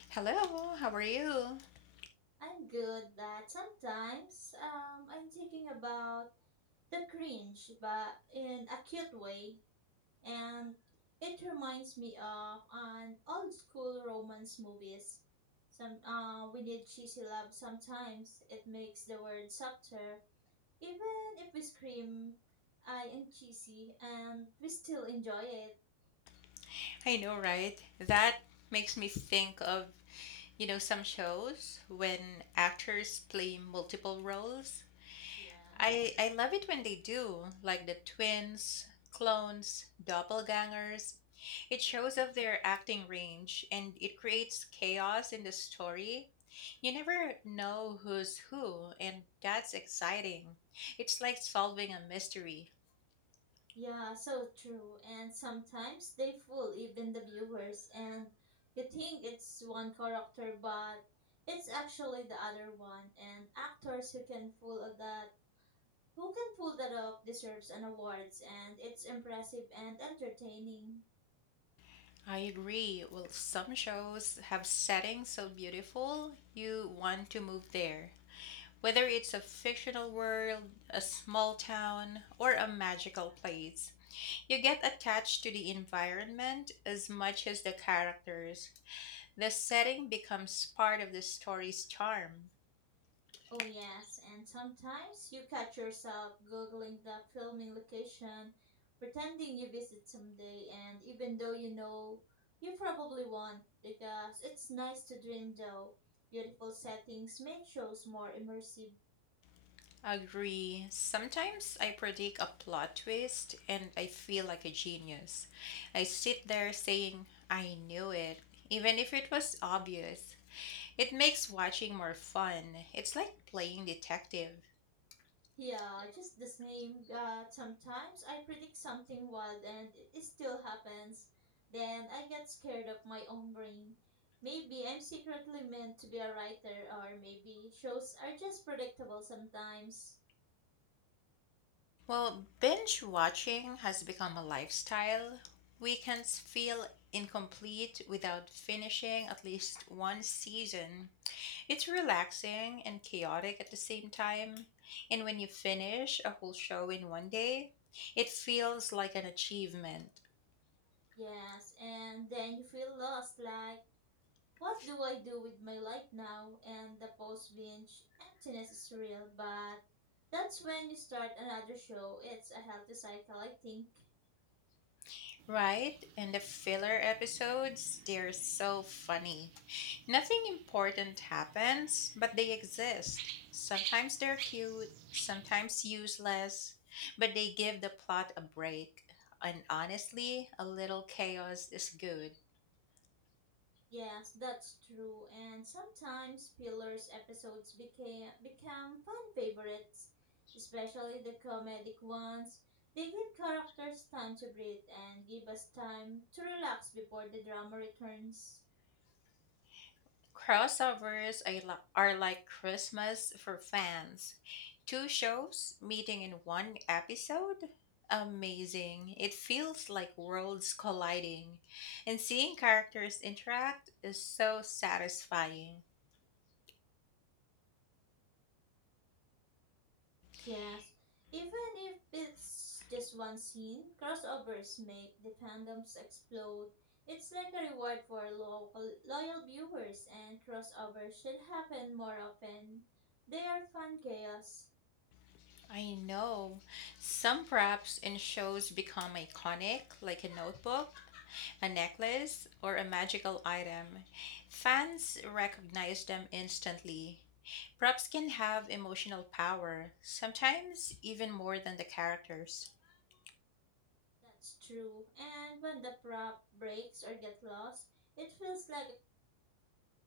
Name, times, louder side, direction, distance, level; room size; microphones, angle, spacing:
voice 1, 0.1-1.7 26.6-28.4 28.7-46.2 46.5-52.7 71.8-92.5 110.0-118.4 118.7-124.6 142.1-145.5 145.8-146.9 147.1-157.7 157.9-160.1 175.1-175.9 176.2-183.2 183.5-184.9 185.1-188.9 189.4-192.3 200.5-200.6 209.7-209.9 210.4-217.6 218.1-223.7 224.0-225.8 230.3-230.8 245.5-262.7, left 11 dB, 85° left, 2.4 m, -38 dB
voice 2, 2.4-6.3 6.9-9.6 10.2-10.8 11.2-15.2 15.8-20.2 20.8-22.3 22.8-25.7 35.4-35.8 53.8-58.3 58.8-61.0 61.5-65.3 66.2-71.0 93.5-98.5 99.1-102.2 102.6-105.9 106.3-109.0 125.6-131.2 131.7-133.9 134.4-140.1 161.2-163.8 164.6-169.8 170.3-173.8 193.9-200.0 200.5-202.6 202.9-208.6 230.5-230.9 231.3-236.7 237.1-242.8 243.3-244.7 264.2-267.8 268.2-268.9, equal, 40° right, 1.7 m, -45 dB
sound 1, 175.4-185.7, right 14 dB, 85° right, 3.2 m, -50 dB
11.0 x 7.7 x 2.5 m
omnidirectional pair, 5.4 m